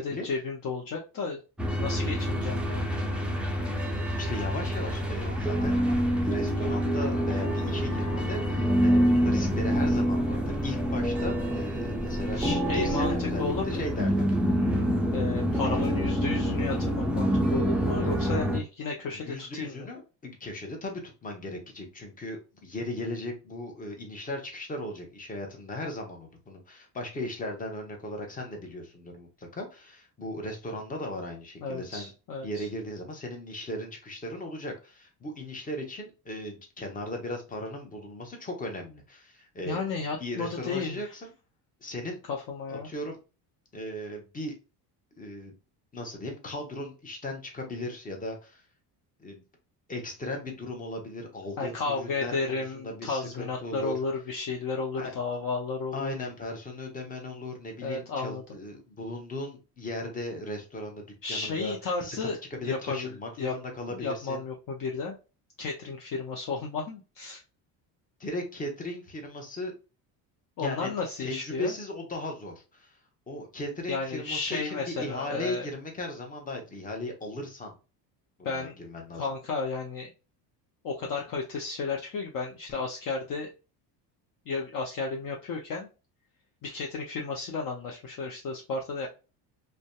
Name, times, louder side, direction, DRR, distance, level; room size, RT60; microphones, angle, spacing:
voice 1, 0.0-1.4 1.7-2.9 12.4-13.9 15.1-19.9 31.6-32.7 39.7-41.0 42.3-42.9 51.6-56.1 57.8-58.4 61.2-62.4 62.6-63.5 63.9-65.2 65.6-67.4 70.6-71.7 73.9-75.6 78.4-78.8 79.2-80.1 80.8-83.5 84.5-85.9 86.6-89.1, left 4 dB, 45° left, 0 dB, 0.6 m, -33 dB
sound 1, 1.6-18.6, equal, 5° right, 0.3 m, -27 dB
sound 2, 3.1-12.5, left 5 dB, 60° left, 1.0 m, -46 dB
voice 2, 4.2-5.8 6.2-14.4 15.6-16.0 19.1-32.1 32.4-41.3 41.8-42.2 42.7-43.2 43.7-44.5 45.2-45.5 45.9-48.6 49.2-49.4 49.9-53.9 55.0-55.1 55.9-61.7 62.0-64.4 68.2-69.7 70.6-70.9 71.2-73.0 73.3-77.8 78.4-79.3 82.7-82.8, left 1 dB, 15° left, 2 dB, 0.8 m, -37 dB
2.5 x 2.2 x 2.2 m, 0.31 s
supercardioid pair, 80°, 50 cm